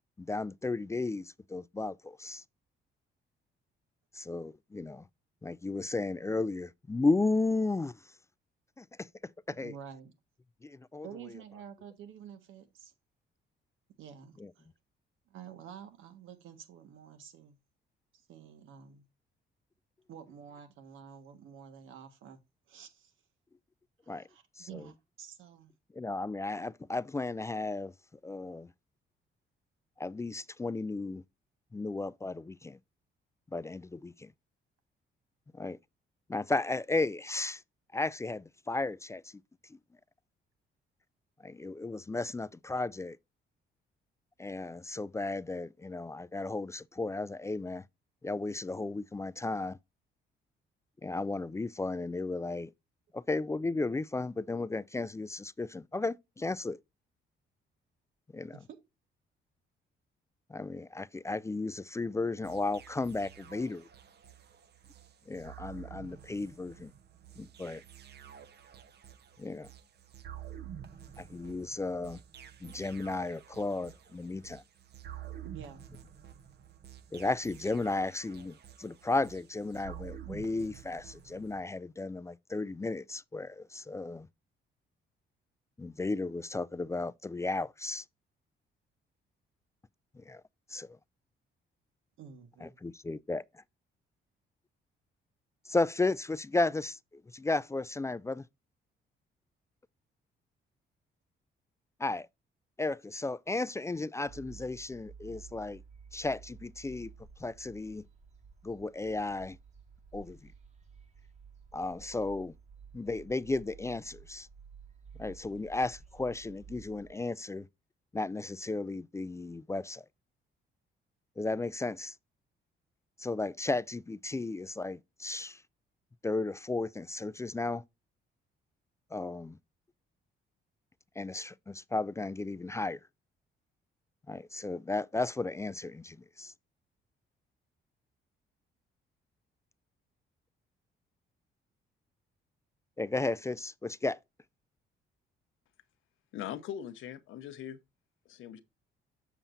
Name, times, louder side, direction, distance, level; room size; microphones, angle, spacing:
voice 1, 0.2-2.4 4.1-5.0 5.4-8.0 8.8-9.1 9.5-9.7 10.6-11.1 14.4-14.5 24.1-24.3 24.6-24.8 25.9-27.9 28.2-28.7 30.0-31.2 31.7-32.8 33.5-34.3 35.6-35.8 36.3-37.6 37.9-39.2 39.7-39.8 41.4-43.2 44.4-47.8 48.2-49.8 51.0-52.7 53.1-56.8 58.3-58.6 60.5-63.9 65.3-66.9 67.4-67.8 69.4-69.7 71.2-72.2 72.6-74.6 77.1-84.3 85.8-88.0 90.2-90.4 90.7-91.0 92.6-93.4 95.7-97.0 97.3-98.4 102.0-102.3 102.8-105.8 106.1-107.1 107.4-108.0 108.6-109.6 110.1-110.5 111.7-112.5 112.9-114.5 115.2-117.7 118.1-120.0 121.4-122.1 123.2-125.6 126.2-127.8 129.1-129.6 131.2-133.0 134.3-136.5 143.0-144.2, left 3 dB, 15° left, 0.3 m, -34 dB
voice 2, 9.6-10.1 11.0-12.9 14.0-14.7 15.3-17.6 18.3-19.0 20.1-22.4 22.7-23.1 24.0-25.7 58.5-58.7 75.4-75.8 92.2-92.7, right 8 dB, 80° right, 1.6 m, -49 dB
sound 1, 62.4-81.6, right 10 dB, 55° right, 1.0 m, -50 dB
sound 2, 104.3-117.2, right 6 dB, 35° right, 2.1 m, -53 dB
voice 3, 146.3-147.8 148.3-148.6, left 10 dB, 85° left, 1.0 m, -41 dB
7.3 x 7.0 x 2.6 m
cardioid pair, 90°, 20 cm